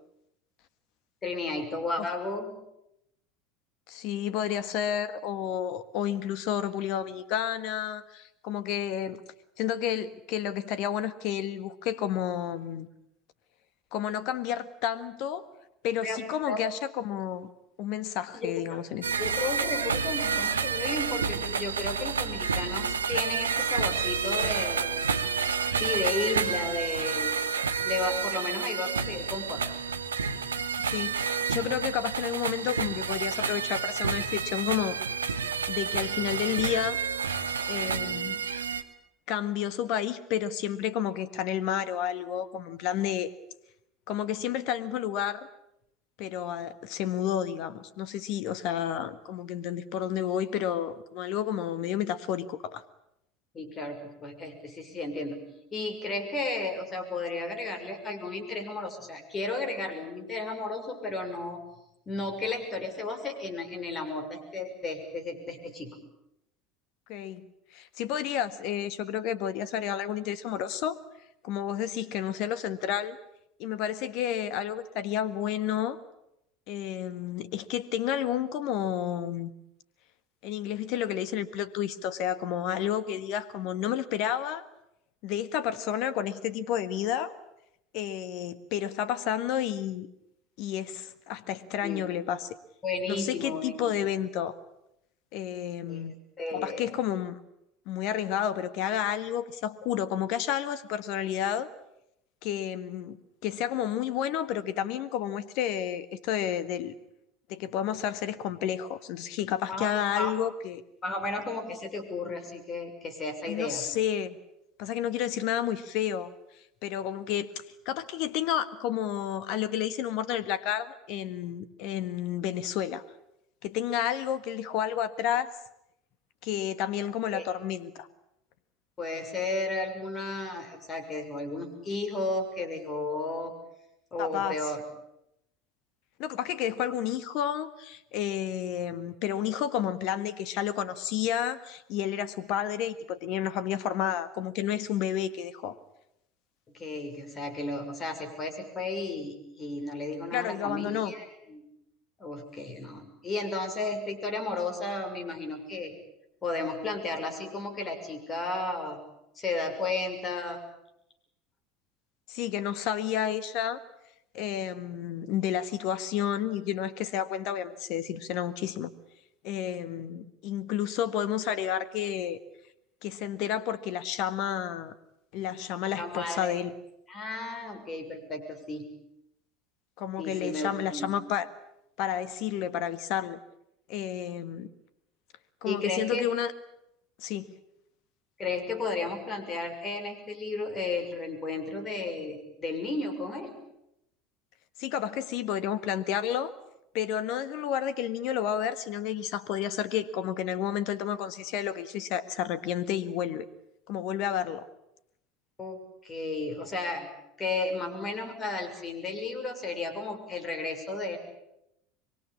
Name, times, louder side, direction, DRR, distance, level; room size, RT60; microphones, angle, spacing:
voice 1, 1.2-2.6 16.0-16.6 18.3-18.8 19.2-25.1 25.8-27.4 27.8-29.6 53.5-55.4 55.7-61.6 62.1-66.0 91.8-92.1 92.8-93.9 95.9-96.0 96.4-96.9 109.7-110.3 111.0-113.9 127.3-127.5 129.0-133.5 134.1-134.8 146.7-151.7 152.2-155.9 156.4-159.0 159.3-160.6 176.0-176.5 177.1-178.9 180.2-181.1 185.6-186.2 188.4-193.5 205.6-207.1 207.4-211.2, left 3 dB, 30° left, 5 dB, 6.4 m, -33 dB
voice 2, 3.9-9.2 9.6-12.9 13.9-15.4 15.8-17.5 17.8-19.1 30.8-35.0 35.7-37.0 37.7-38.4 39.3-43.3 44.1-45.5 46.2-52.8 67.1-67.5 67.7-71.0 71.4-73.2 73.6-76.0 76.7-79.5 80.4-84.6 85.2-87.3 87.9-90.1 90.6-92.6 93.1-94.6 95.3-96.1 96.5-97.4 97.9-101.7 102.4-103.2 103.4-106.9 107.5-110.8 113.5-114.4 114.8-116.3 116.8-117.5 117.8-123.0 123.6-125.5 126.4-128.1 134.2-134.6 136.2-145.7 150.3-151.1 162.3-163.8 164.3-168.9 169.4-172.4 173.0-174.9 175.3-176.7 180.0-181.5 182.0-183.4 183.9-184.7 185.6-186.5 187.2-187.6 194.8-196.5 196.9-203.5 203.9-204.7, left 10 dB, 55° left, 15 dB, 1.6 m, -31 dB
sound 1, 19.0-38.8, right 6 dB, 80° right, 1.2 m, -29 dB
25.0 x 24.0 x 8.6 m, 0.81 s
figure-of-eight pair, 70°, 0 cm